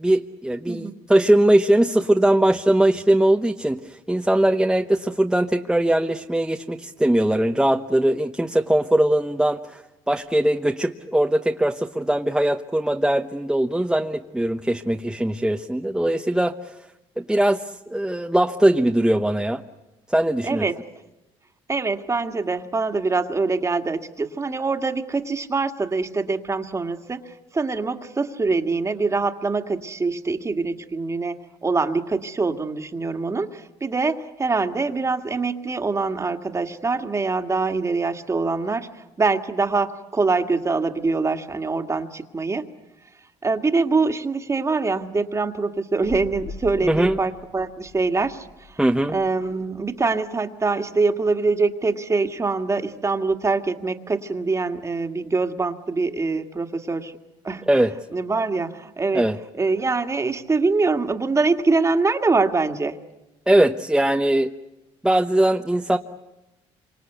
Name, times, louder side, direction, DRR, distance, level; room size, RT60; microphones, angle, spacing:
voice 1, 0.0-16.7 17.2-19.6 20.1-20.6 46.9-47.2 48.8-49.2 57.7-57.9 59.1-59.4 63.5-64.5 65.0-66.0, right 1 dB, 5° right, 4 dB, 0.9 m, -20 dB
voice 2, 0.7-1.0 20.4-20.8 21.7-42.7 43.4-48.8 49.1-57.1 57.4-57.6 58.1-59.3 59.6-63.0, right 3 dB, 25° right, 7 dB, 1.9 m, -24 dB
sound 1, 46.0-49.8 50.0-50.1, left 4 dB, 65° left, 6.4 m, -41 dB
26.5 x 25.5 x 8.2 m, 0.96 s
supercardioid pair, 90°, 13 cm